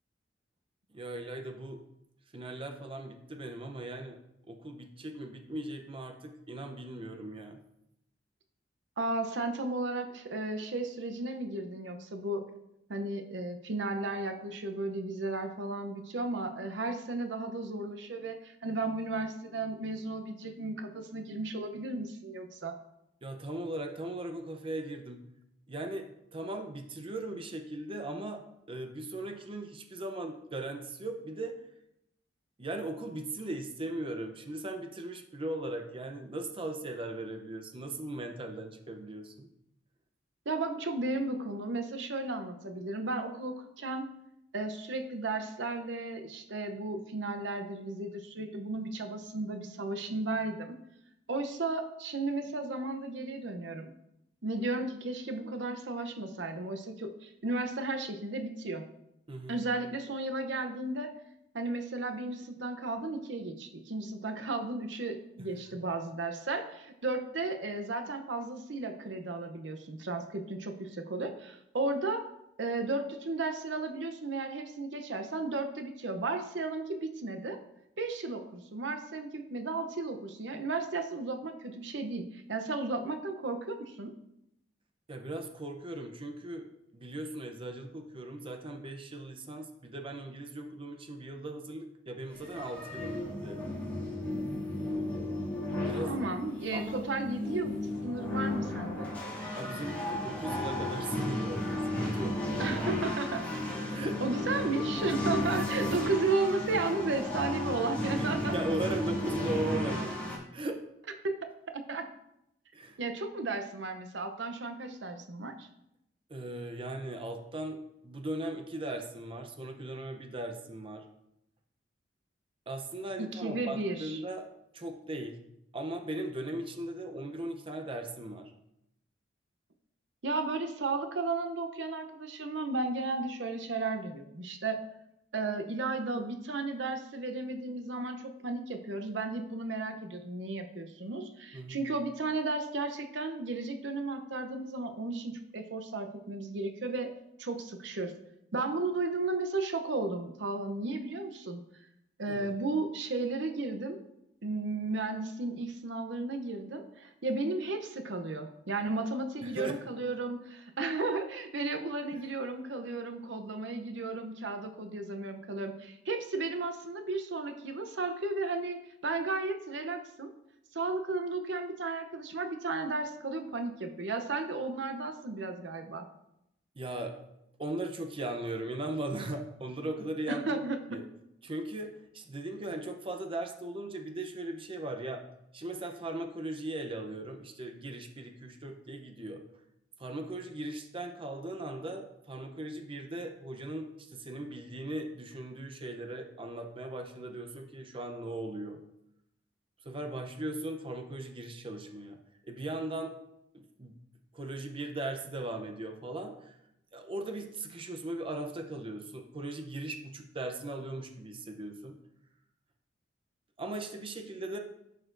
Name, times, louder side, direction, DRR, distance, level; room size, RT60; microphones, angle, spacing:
voice 1, 0.9-1.8 2.3-4.2 4.5-7.6 23.2-25.2 25.7-31.5 32.6-39.5 59.3-59.6 85.1-93.6 95.8-96.2 96.7-97.1 99.6-102.8 103.9-104.2 108.2-110.2 110.5-110.8 112.7-113.0 116.3-121.0 122.7-124.5 124.7-125.4 125.7-128.5 141.5-141.8 152.3-152.5 159.4-159.8 162.1-162.2 176.8-177.2 177.6-180.6 180.9-181.0 181.4-185.2 185.5-189.4 190.0-198.8 199.8-202.2 202.5-203.2 203.5-204.0 204.3-206.5 206.9-212.0 213.6-214.6, right 1 dB, 30° right, 4 dB, 0.7 m, -38 dB
voice 2, 9.0-12.4 12.9-22.8 40.5-44.1 44.5-50.8 51.3-53.9 54.4-58.8 59.5-61.1 61.5-72.3 72.6-77.6 78.0-84.1 96.1-97.8 98.0-99.1 102.6-103.4 104.2-108.5 111.2-111.3 111.7-112.1 113.0-115.7 123.2-124.2 130.2-134.8 135.3-147.1 147.4-148.1 148.5-151.6 152.2-154.0 154.4-170.3 170.7-176.1 180.3-181.0, right 3 dB, 80° right, 7 dB, 0.7 m, -34 dB
sound 1, 92.4-110.4, left 1 dB, 10° left, 2.3 m, -34 dB
10.5 x 6.7 x 2.6 m, 0.81 s
head